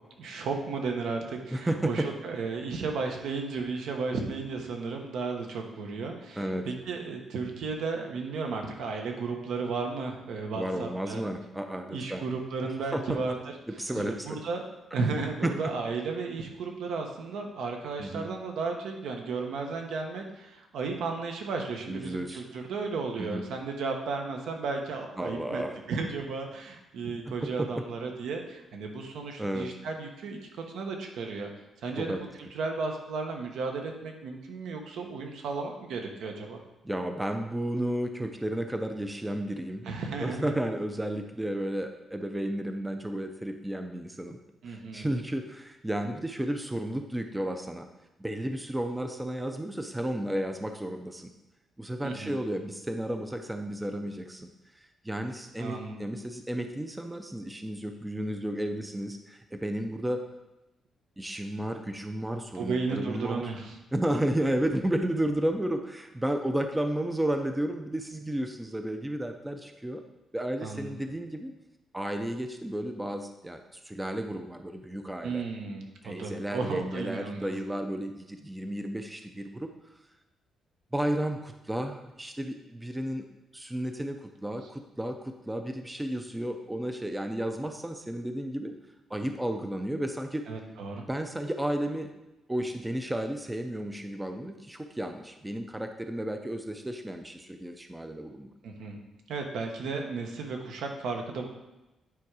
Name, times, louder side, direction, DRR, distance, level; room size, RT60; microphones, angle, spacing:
voice 1, 0.2-11.2 11.8-13.4 14.0-14.6 14.9-25.6 25.9-30.4 30.7-31.5 31.8-36.6 39.8-40.5 44.6-45.1 52.0-52.3 55.6-56.0 62.5-63.8 70.6-70.9 75.2-77.5 90.5-91.0 98.6-99.0 99.3-101.5, right 4 dB, 80° right, 3 dB, 1.2 m, -34 dB
voice 2, 1.5-2.1 6.4-6.7 10.5-12.2 12.9-13.2 13.8-14.4 15.4-15.5 18.0-18.3 21.9-22.4 23.2-23.4 25.2-25.8 27.4-27.7 29.4-29.7 32.0-32.2 36.8-39.9 40.2-44.4 44.7-47.9 48.2-51.3 51.8-54.5 55.0-60.3 61.2-63.5 63.9-70.0 70.3-71.5 71.9-75.4 76.0-79.7 80.9-83.2 83.5-88.7 89.1-90.4 91.0-92.1 92.5-98.5, right 1 dB, 5° right, 6 dB, 0.4 m, -32 dB
9.6 x 3.7 x 4.8 m, 1.0 s
cardioid pair, 160°, 0 cm